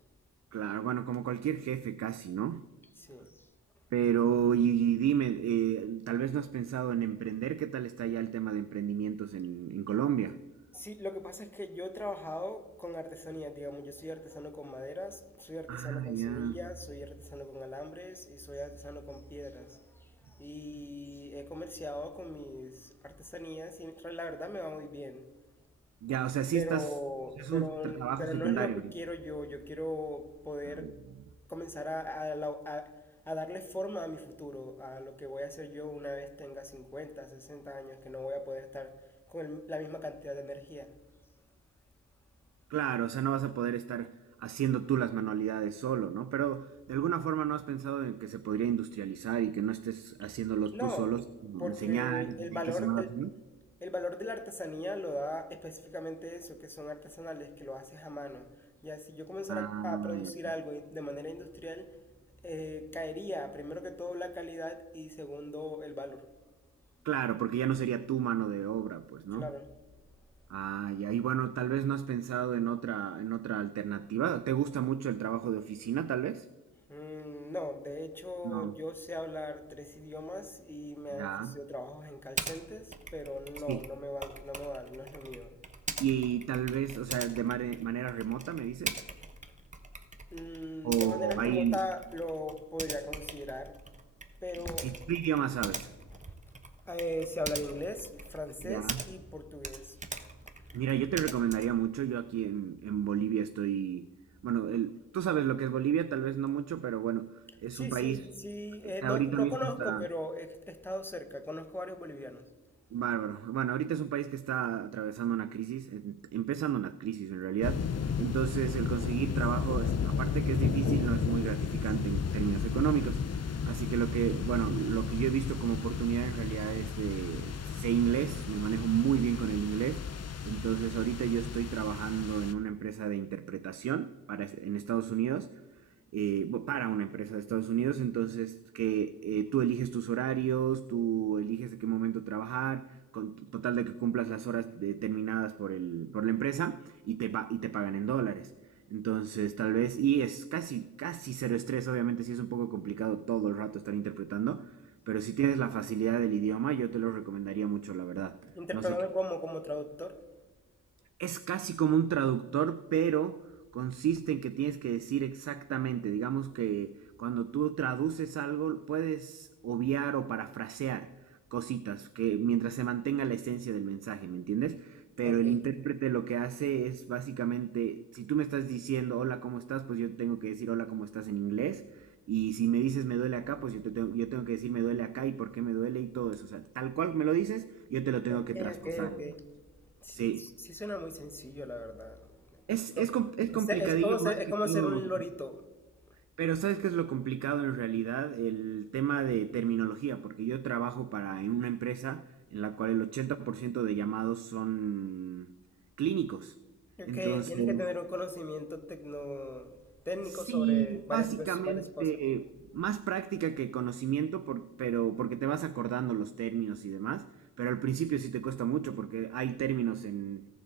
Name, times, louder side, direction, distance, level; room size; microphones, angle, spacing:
voice 1, 0.5-2.7 3.9-10.4 15.7-16.6 26.0-26.9 27.4-28.8 30.7-30.9 42.7-53.3 59.5-60.3 67.0-69.5 70.5-76.5 78.4-78.8 81.2-81.6 83.7-83.8 86.0-89.0 90.8-91.8 94.8-95.9 98.6-99.0 100.7-104.1 104.4-108.3 109.0-110.0 112.9-117.9 118.2-130.1 130.4-135.6 136.1-148.5 148.9-154.8 155.1-159.0 161.2-163.4 163.7-189.2 190.1-190.5 192.7-194.3 194.7-195.0 196.4-205.5 206.0-206.6 207.1-207.9 210.5-212.4 212.7-217.3 217.6-220.5, right 10 dB, 55° right, 0.4 m, -32 dB
voice 2, 3.0-3.5 10.7-25.3 26.5-30.9 31.5-33.0 33.3-40.9 50.2-50.3 50.7-51.1 51.6-53.1 53.8-58.5 58.8-62.0 62.4-66.2 69.3-69.7 76.9-85.6 90.3-93.8 94.4-95.0 96.1-96.2 96.9-100.0 107.7-112.4 158.5-160.2 175.2-175.6 188.3-189.4 190.0-193.1 193.5-195.6 207.0-212.2, left 1 dB, 5° left, 1.1 m, -39 dB
Typing, 82.4-82.6 82.9-99.3 99.6-101.8, right 3 dB, 25° right, 1.0 m, -42 dB
sound 1, 117.6-132.5, left 6 dB, 50° left, 0.7 m, -33 dB
18.0 x 7.0 x 3.9 m
cardioid pair, 85°, 32 cm